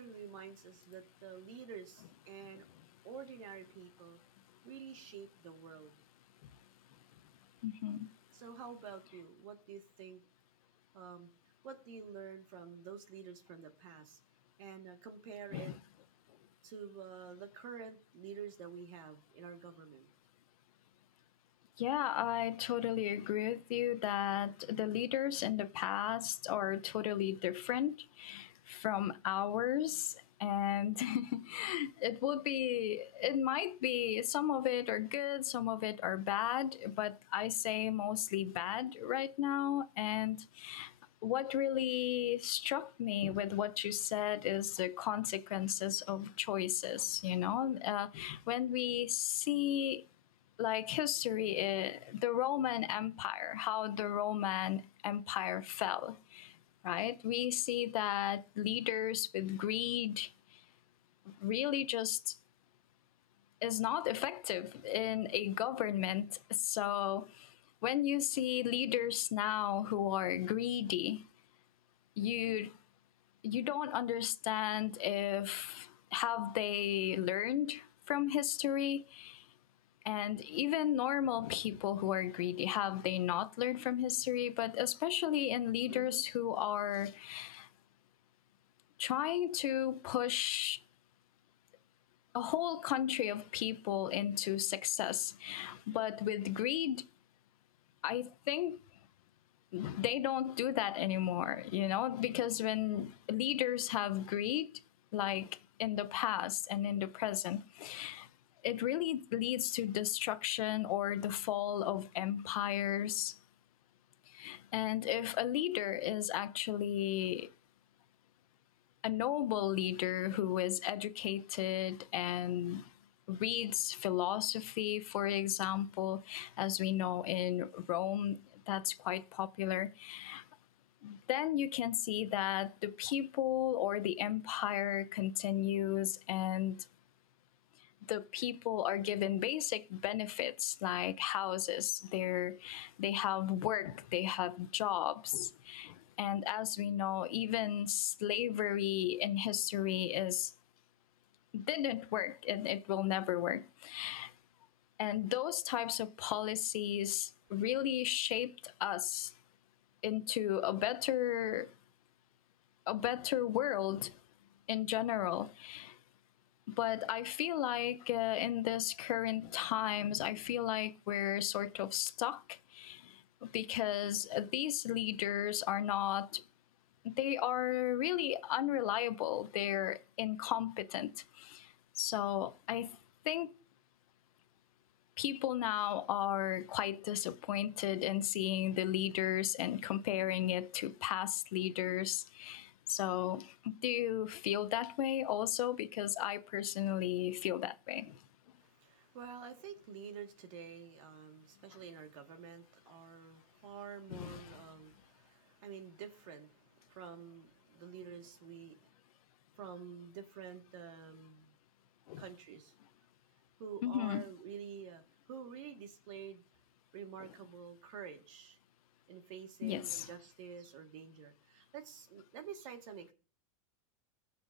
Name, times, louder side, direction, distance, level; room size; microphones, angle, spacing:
voice 1, 0.0-2.6 3.0-4.2 4.6-6.0 8.3-10.2 10.9-11.3 11.6-14.2 14.6-15.7 16.6-20.1 85.9-86.2 198.6-208.9 209.5-211.5 212.2-212.7 213.6-216.4 216.9-218.6 219.1-223.1, right 7 dB, 65° right, 1.8 m, -49 dB
voice 2, 7.6-8.1 15.5-15.7 21.8-40.9 41.2-50.0 50.6-56.5 56.8-60.3 61.3-62.4 63.6-67.5 67.8-71.2 72.2-72.8 73.4-79.4 80.0-87.7 89.0-90.8 92.3-97.0 98.0-98.8 99.7-104.7 105.1-108.3 108.6-113.4 114.3-117.5 119.0-122.9 123.3-128.4 128.7-130.4 131.0-136.8 138.1-150.5 151.5-154.3 155.0-159.3 160.0-161.7 162.9-164.2 164.7-165.9 166.7-176.4 177.0-181.1 181.4-183.0 183.2-183.5 185.2-198.2 204.1-204.6 212.1-212.2 213.8-214.2 219.6-220.1, left 13 dB, 75° left, 0.7 m, -34 dB
19.0 x 6.8 x 2.6 m
supercardioid pair, 165°, 18 cm